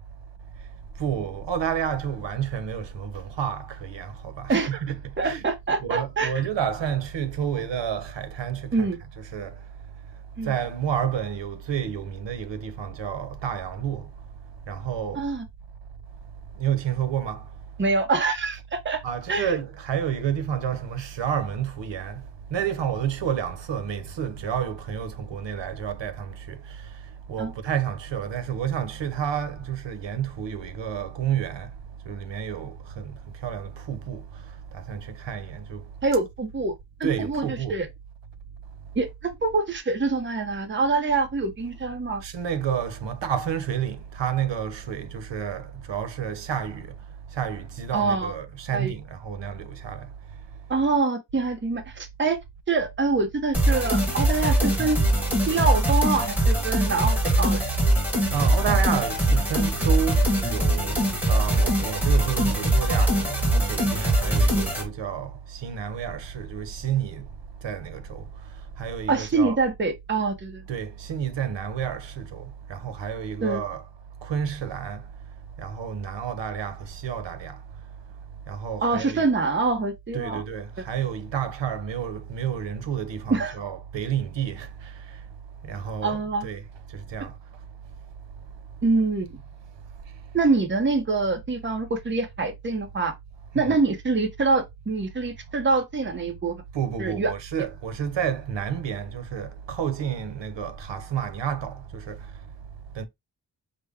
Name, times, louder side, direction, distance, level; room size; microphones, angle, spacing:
voice 1, 1.0-5.4 5.8-8.9 9.2-9.5 10.5-14.1 14.7-15.3 16.6-17.4 19.0-22.2 22.5-26.6 27.3-31.7 32.1-34.2 34.7-35.8 37.0-37.7 42.2-46.9 47.3-50.1 57.6-57.7 58.3-61.0 61.3-67.3 67.6-68.2 68.8-69.6 70.7-73.8 74.2-75.0 75.6-77.6 78.5-79.2 80.1-84.9 85.6-86.6 86.9-87.3 93.5-93.8 96.7-102.2 102.9-103.0, right 8 dB, 90° right, 0.8 m, -30 dB
voice 2, 5.2-6.3 8.7-9.0 10.4-10.5 15.1-15.4 17.8-19.0 19.3-19.6 27.4-27.5 36.0-36.7 37.0-37.9 39.0-42.2 47.9-48.3 48.7-48.9 50.7-52.4 52.7-55.0 55.5-57.6 69.1-70.6 73.4-73.6 78.8-80.4 83.3-83.6 86.0-86.5 88.8-89.3 90.3-93.1 93.5-96.5 97.0-97.3, right 3 dB, 25° right, 0.9 m, -25 dB
Weird electronic loop, 53.5-64.8, right 1 dB, 5° right, 1.4 m, -22 dB
5.1 x 2.2 x 3.4 m
wide cardioid pair, 105°, 42 cm